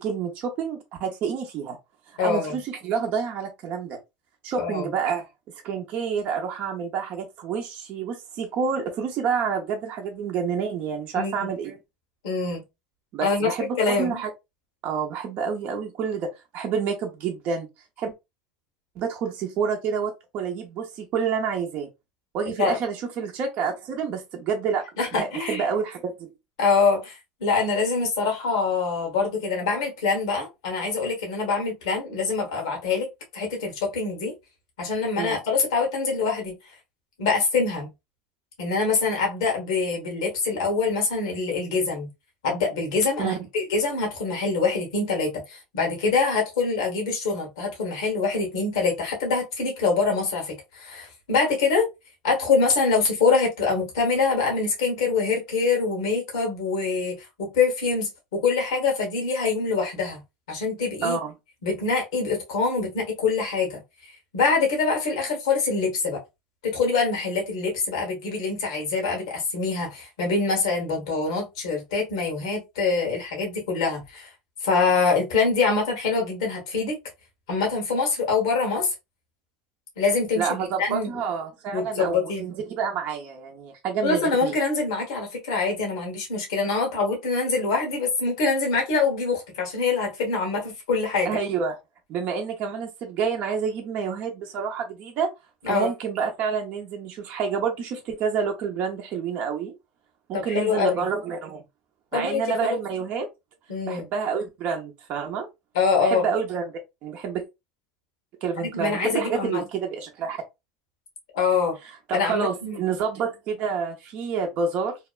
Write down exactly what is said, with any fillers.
كلمة shopping هتلاقيني فيها، أنا آه. فلوسي كلّها ضايعة على الكلام ده، shopping آه. بقى skin care أروح أعمل بقى حاجات في وشّي، بُصّي كل فلوسي ضايعة على بجد الحاجات دي مجنناني يعني مش عارفة أعمل إيه. إمم. أنا بس نفس باحب كل الكلام. حاجة آه، باحب أوي، أوي كل ده، باحب الmakeup جدًا، باحب بادخل سيفورا كده وأدخل أجيب بُصّي كل اللي أنا عايزاه، وآجي في الآخر أشوف الcheck أتصدم، بس بجد لأ، ب باحب أوي الحاجات دي. آه، لأ أنا لازم الصراحة برضه كده، أنا باعمل plan بقى، أنا عايزة أقول لِك إن أنا باعمل plan لازم أبقى أبعتها لِك في حتّة الshopping دي، عشان لمّا أنا إمم. خلاص اتعودت أنزل لوحدي، باقسّمها، إن أنا مثلًا أبدأ ب باللبس الأول مثلًا ال الجزم، أبدأ بالجزم، أنا إمم. هاجيب الجزم هادخل محل واحد، اتنين، تلاتة بعد كده هادخل أجيب الشنط، هادخل محل واحد، اتنين، تلاتة حتى ده هتفيدِك لو برّه مصر على فكرة. بعد كده أدخل مثلًا لو سيفورا هي بتبقى مكتملة بقى من skin care وhair care وmakeup و وperfumes وكل حاجة، فدي ليها يوم لوحدها، عشان تبقي آه. بتنقي بإتقان وبتنقي كل حاجة. بعد كده بقى في الآخر خالص اللبس بقى، تدخلي بقى المحلات اللبس بقى بتجيبي اللي أنتِ عايزاه بقى بتقسّميها ما بين مثلًا بنطلونات، تيشيرتات، مايوهات، الحاجات دي كلّها. فالplan دي عامةً حلوة جدًا هتفيدِك، عامةً في مصر أو برّه مصر، لازم تمشي لأ بالplan هاضبّطها فعلًا أو وتضبّطيها. تنزلي بقى معايا، يعني حاجة من خلاص أنا ممكن الاتنين. أنزل معاكِ على فكرة عادي، أنا ما عنديش مشكلة، أنا آه اتعودت إن أنا أنزل لوحدي، بس ممكن أنزل معاكِ بقى وتجيبي أختِك، عشان هي اللي هتفيدنا عامةً في كل حاجة. أيوه، بما إن كمان الصيف جاي أنا عايزة أجيب مايوهات بصراحة جديدة، آه. فممكن بقى فعلًا ننزل نشوف حاجة، برضه شُفت كذا local brand حلوين أوي، طب ممكن حلو ننزل أوي. نجرّب منهم، طب مع إن ماشي أنا بقى خلاص. المايوهات إمم. باحبها أوي brand فاهمة، آه، باحب آه. أوي البراندات، يعني باحب calvin أنا كمان klein، باحب عايزة أجيب الحاجات اللي عامةً. كده بيبقى شكلها حلو. آه، طب أنا عامةً خلاص نضبّط كده في بازار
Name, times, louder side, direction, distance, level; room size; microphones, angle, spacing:
voice 1, 0.0-1.8 2.1-4.0 4.4-5.3 5.6-11.8 13.1-14.3 14.8-17.7 18.0-18.1 19.0-21.9 22.3-24.8 25.1-26.3 35.2-35.4 43.2-43.4 61.0-61.3 80.4-84.5 91.2-91.8 92.1-95.3 95.7-99.7 100.3-101.6 102.1-103.3 103.9-105.5 106.0-107.4 108.4-110.4 112.1-115.0, right 6 dB, 55° right, 0.6 m, -28 dB
voice 2, 2.2-2.6 4.5-4.9 11.1-11.3 12.2-12.6 13.2-13.5 13.8-14.2 22.6-22.8 25.0-25.6 26.6-33.1 33.3-34.3 34.8-36.6 37.2-37.9 38.6-42.1 42.4-51.9 52.2-60.2 60.5-61.2 61.6-66.2 66.6-74.3 74.6-77.0 77.5-78.9 80.0-80.5 80.8-81.1 81.7-82.4 84.0-91.4 95.6-95.9 100.3-101.1 102.1-102.8 103.7-104.1 105.7-106.2 108.6-109.6 111.3-111.7 112.1-112.8, left 4 dB, 80° left, 1.1 m, -24 dB
2.7 x 2.1 x 2.3 m
hypercardioid pair, 90°, 3 cm